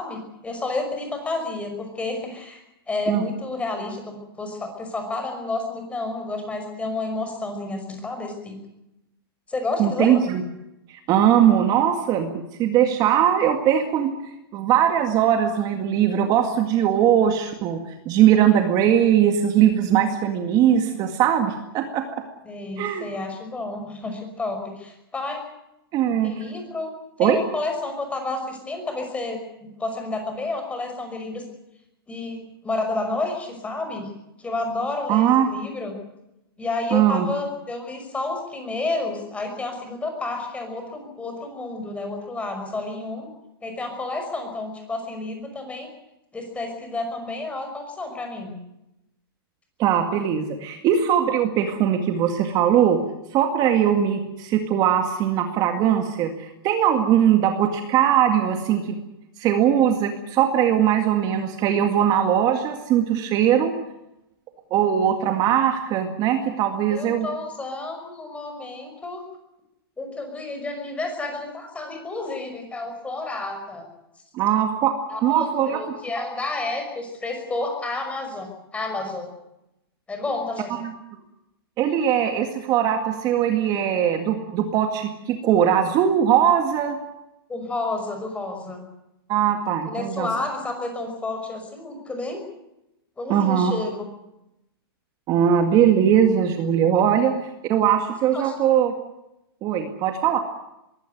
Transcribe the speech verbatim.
Eu só leio de fantasia, porque é Hum. muito realista, como o possoa o pessoal fala, eu não gosto muito não, eu gosto mais de ter uma emoçãozinha, assim, sabe, desse tipo. Você gosta de ler? Entendi. Amo, nossa, se deixar eu perco várias horas lendo livro. Eu gosto de Osho, de Miranda Gray, esses livros mais feministas, sabe? Sei, sei, acho bom, acho top. Falar É. em livro, tem Oi? uma coleção que eu estava assistindo, talvez você possa me dar também, é uma coleção de livros de Morada da Noite, sabe, que eu adoro ler esse Ah, livro. E aí eu hum, estava eu li só os primeiros, aí tem a segunda parte, que é o outro o outro mundo, né, o outro lado, só li um, e aí tem uma coleção, então, tipo assim, livro também, desse daí se quiser também é ótima opção para mim. tá, beleza. E sobre o perfume que você falou, só para eu me situar assim na fragrância, tem algum da Boticário assim que você usa, só para eu mais ou menos, que aí eu vou na loja, sinto o cheiro, ou outra marca, né? Que talvez Eu eu. tô usando no momento o que eu ganhei de aniversário do ano passado, inclusive, que é o Florata. Ah, qual- não, Amazon, Floresta. que é o da Ecos, Frescor Amazon. Amazon. É bom também. Ele é, esse Florata seu, ele é do, do pote que cor? Azul, rosa? O rosa, do rosa. Ah, tá, Ele é então já sei. suave, sabe? Não é tão forte assim, fica bem bonzinho o Aham. cheiro. Ah, beleza, Júlia. Olha, eu acho que Você eu já gosta, tô. Oi, pode falar.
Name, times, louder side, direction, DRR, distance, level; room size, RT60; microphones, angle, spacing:
voice 1, 0.0-8.6 9.5-10.2 22.5-25.5 26.2-26.9 27.2-29.4 29.8-31.4 32.1-34.1 34.4-36.0 36.6-43.3 43.6-45.9 46.3-48.6 66.9-69.2 70.0-73.8 75.1-79.3 80.1-80.8 87.5-88.8 89.9-92.4 93.2-94.0 98.3-98.5, left 2 dB, 10° left, 4 dB, 5.7 m, -30 dB
voice 2, 9.8-10.4 10.9-12.3 12.6-14.1 14.5-17.8 18.1-22.2 22.8-23.1 25.9-26.4 27.2-27.4 35.1-35.5 36.9-37.3 49.8-53.0 53.3-59.0 59.4-63.7 64.7-67.3 74.3-74.9 75.2-75.8 80.7-80.9 81.8-87.0 89.3-90.3 93.3-93.7 95.3-97.3 97.7-98.9 99.6-100.4, right 9 dB, 30° right, 5 dB, 2.1 m, -20 dB
22.0 x 16.5 x 9.3 m, 0.88 s
hypercardioid pair, 145°, 13 cm